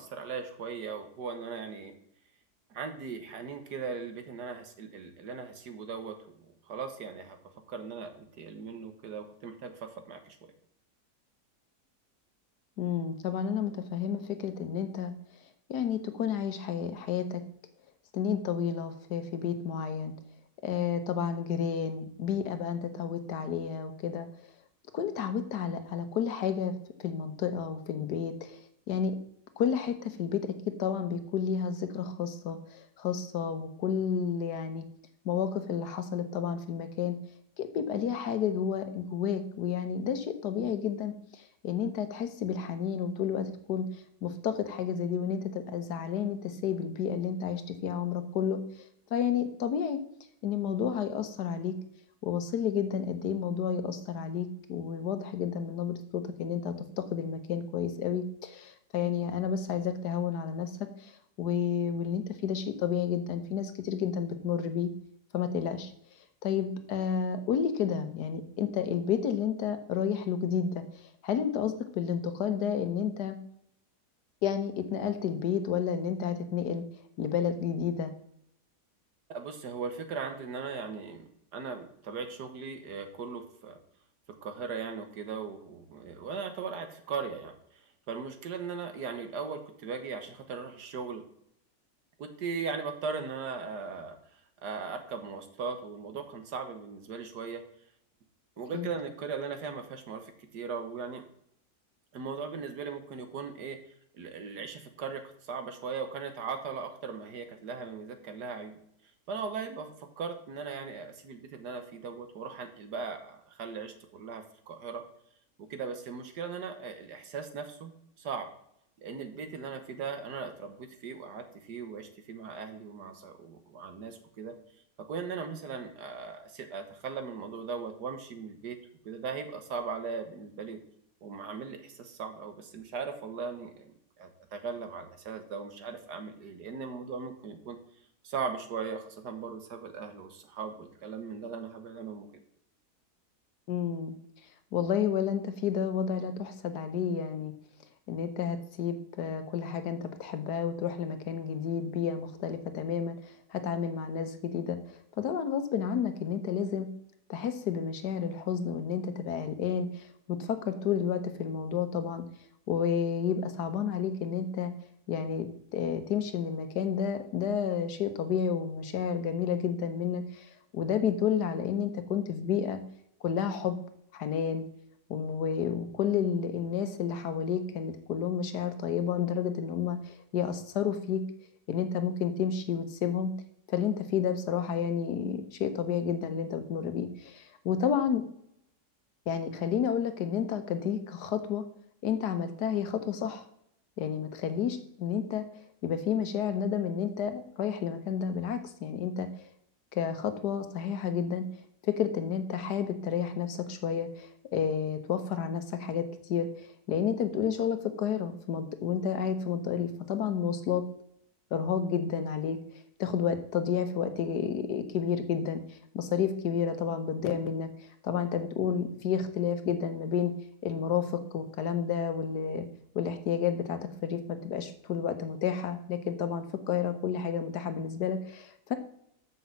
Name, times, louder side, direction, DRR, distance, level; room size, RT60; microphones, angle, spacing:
voice 1, 0.0-1.9 2.7-6.2 6.7-7.4 7.7-10.4 79.3-83.8 84.4-87.5 88.1-91.2 92.2-94.2 94.6-97.6 98.6-101.2 102.1-103.8 104.1-105.2 105.5-108.8 109.3-115.0 115.6-118.5 119.0-124.5 125.0-128.8 129.1-130.8 131.2-133.9 134.2-137.8 138.2-142.3, right 5 dB, 90° right, 7 dB, 1.7 m, -38 dB
voice 2, 12.8-15.1 15.7-17.4 18.1-20.1 20.6-24.3 24.9-26.7 27.0-28.6 28.9-29.2 29.6-34.8 35.2-37.2 37.6-43.9 44.2-48.6 49.1-50.0 50.4-51.7 52.2-60.7 61.0-61.1 61.4-64.9 65.3-65.9 66.4-73.4 74.4-76.8 77.2-78.1 98.7-98.9 143.7-144.1 144.7-147.5 148.1-153.2 153.5-156.9 157.3-162.2 162.7-164.7 165.1-172.8 173.2-173.8 174.1-174.6 175.1-181.2 181.7-183.3 183.7-188.2 189.3-191.6 192.0-193.4 194.0-195.5 195.8-199.5 199.9-201.5 201.8-210.8 211.5-212.6 213.0-217.7 218.0-220.3 220.6-222.7 222.9-228.8, left 7 dB, 85° left, 8 dB, 1.5 m, -31 dB
6.4 x 5.7 x 7.0 m, 0.72 s
omnidirectional pair, 1.7 m